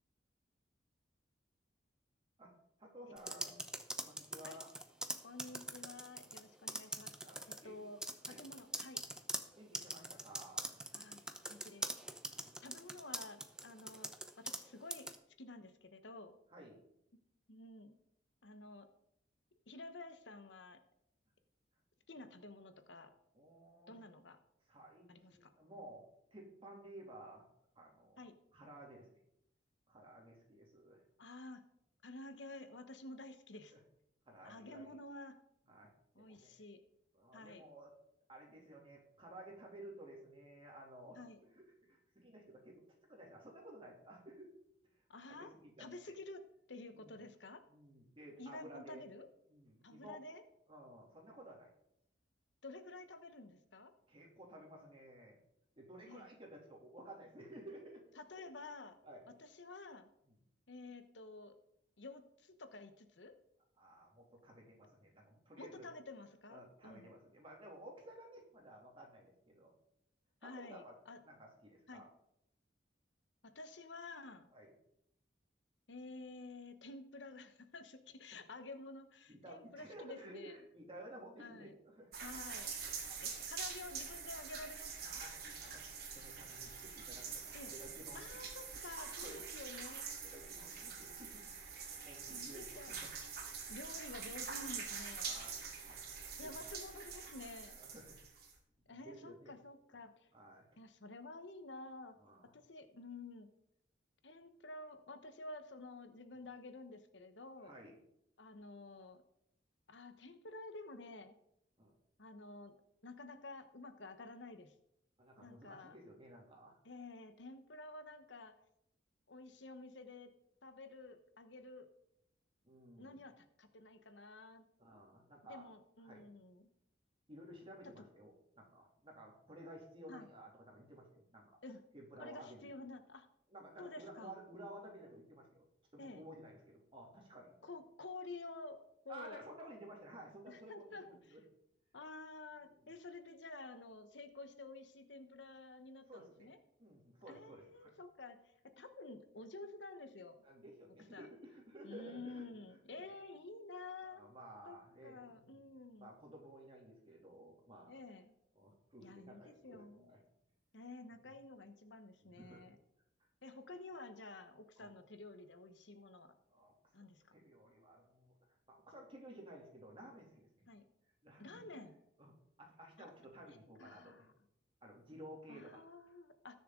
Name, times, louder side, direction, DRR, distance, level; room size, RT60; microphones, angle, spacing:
voice 1, 2.8-3.6 4.0-4.7 7.2-7.9 8.2-8.4 9.5-11.1 12.3-12.7 16.5-16.8 22.1-22.2 23.3-24.0 24.7-26.0 26.3-27.5 27.7-29.2 29.9-31.0 34.2-35.0 35.7-36.5 37.1-37.9 38.3-41.2 41.5-42.8 43.1-44.5 44.9-45.0 45.3-46.2 46.9-47.2 47.7-49.0 49.5-50.2 50.7-51.7 54.1-55.4 55.8-58.0 59.0-59.3 60.2-60.4 63.8-65.9 66.5-69.7 70.4-71.0 71.2-72.1 74.5-74.7 78.3-78.4 79.3-82.1 82.6-82.7 83.1-83.4 85.0-85.9 86.1-88.3 88.7-88.8 89.2-89.5 90.2-91.5 91.9-93.1 95.2-96.1 96.4-96.7 97.8-98.2 98.9-99.5 100.3-100.7 102.2-102.5 107.6-108.0 111.8-111.9 115.2-116.8 122.6-123.2 124.8-125.7 126.0-126.3 127.3-131.6 131.9-132.6 133.5-135.6 135.9-137.7 139.1-141.4 142.6-142.9 146.1-146.5 146.8-147.9 150.4-152.5 154.0-155.7 156.0-158.0 158.5-160.2 161.2-161.3 162.2-162.6 164.8-164.9 166.5-166.7 167.3-168.4 168.7-170.7 171.2-171.9 172.2-174.2 174.8-175.8, right 1 dB, 30° right, 0 dB, 2.9 m, -55 dB
sound 1, 3.2-6.4 6.7-7.6 8.0-14.6 14.9-15.1, right 1 dB, 5° right, 0.8 m, -42 dB
voice 2, 5.2-7.1 7.6-8.0 8.3-9.0 10.9-11.2 11.5-11.9 12.6-14.1 14.4-15.1 15.4-16.3 17.1-17.2 17.5-17.9 18.4-18.9 19.7-20.8 22.1-23.1 23.9-24.4 25.1-25.5 28.2-28.3 31.2-31.6 32.0-33.7 34.4-35.4 36.1-36.8 37.3-37.6 41.2-41.4 45.1-45.5 45.8-46.4 46.7-47.6 48.4-49.3 49.8-50.4 52.6-53.9 56.1-56.3 58.2-58.9 59.4-60.1 60.7-61.5 62.0-63.3 65.6-67.1 70.4-71.2 71.9-72.0 73.5-74.5 75.9-80.6 81.4-81.8 82.2-82.7 83.2-85.2 87.5-87.7 88.1-90.3 92.3-93.3 93.7-95.3 96.4-97.8 98.9-100.3 100.8-102.1 102.5-103.5 104.2-107.7 108.4-109.2 109.9-111.3 112.2-112.7 113.0-114.7 115.4-116.0 116.8-118.5 119.3-120.3 120.6-121.9 123.0-124.6 125.5-126.7 128.0-128.1 130.1-130.3 131.6-131.8 132.2-133.3 133.8-134.4 136.0-136.3 137.6-138.8 139.0-139.4 140.5-141.4 141.9-146.6 147.3-150.4 151.1-151.3 151.8-154.2 154.6-154.8 155.0-156.1 157.9-158.3 159.0-160.1 160.7-162.8 163.4-166.3 166.9-167.2 170.7-170.8 171.4-172.0 173.0-173.1 173.4-174.3 175.5-176.6, left 2 dB, 85° left, 9 dB, 1.1 m, -51 dB
sound 2, 82.1-98.6, right 6 dB, 60° right, 2.6 m, -45 dB
19.5 x 6.8 x 3.9 m, 0.76 s
head